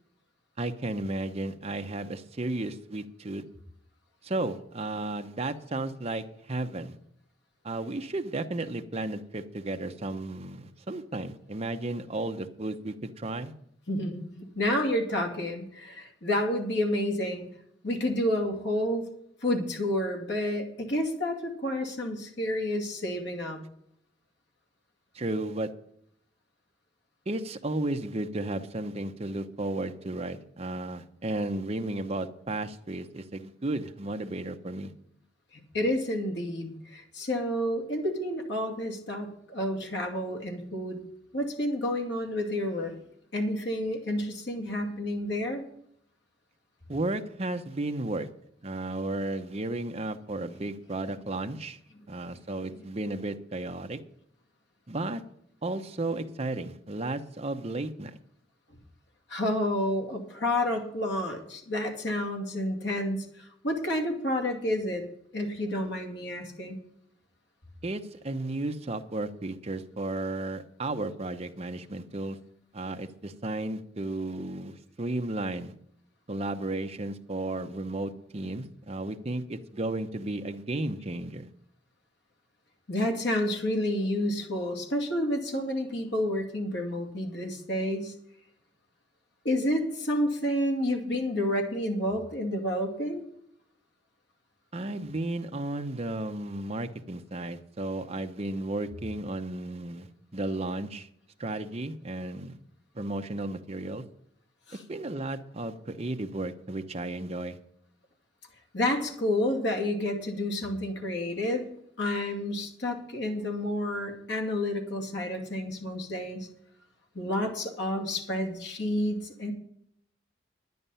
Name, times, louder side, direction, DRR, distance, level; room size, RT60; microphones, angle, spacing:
voice 1, 0.6-3.4 4.2-6.9 7.6-13.5 25.1-25.7 27.3-34.9 46.9-48.3 48.6-51.8 52.1-54.0 54.9-55.2 55.6-58.1 67.8-72.4 72.7-75.7 76.3-81.5 94.7-101.1 101.4-102.6 102.9-104.0 104.9-107.6, right 2 dB, 35° right, 6 dB, 0.8 m, -33 dB
voice 2, 13.9-17.5 17.8-19.1 19.4-23.6 35.7-41.0 41.3-42.9 43.3-45.6 59.3-65.0 65.3-66.8 82.9-88.1 89.4-93.2 104.7-104.8 108.7-111.7 112.0-116.5 117.1-119.5, left 1 dB, 65° left, 3 dB, 2.5 m, -30 dB
11.0 x 10.0 x 5.6 m, 0.72 s
head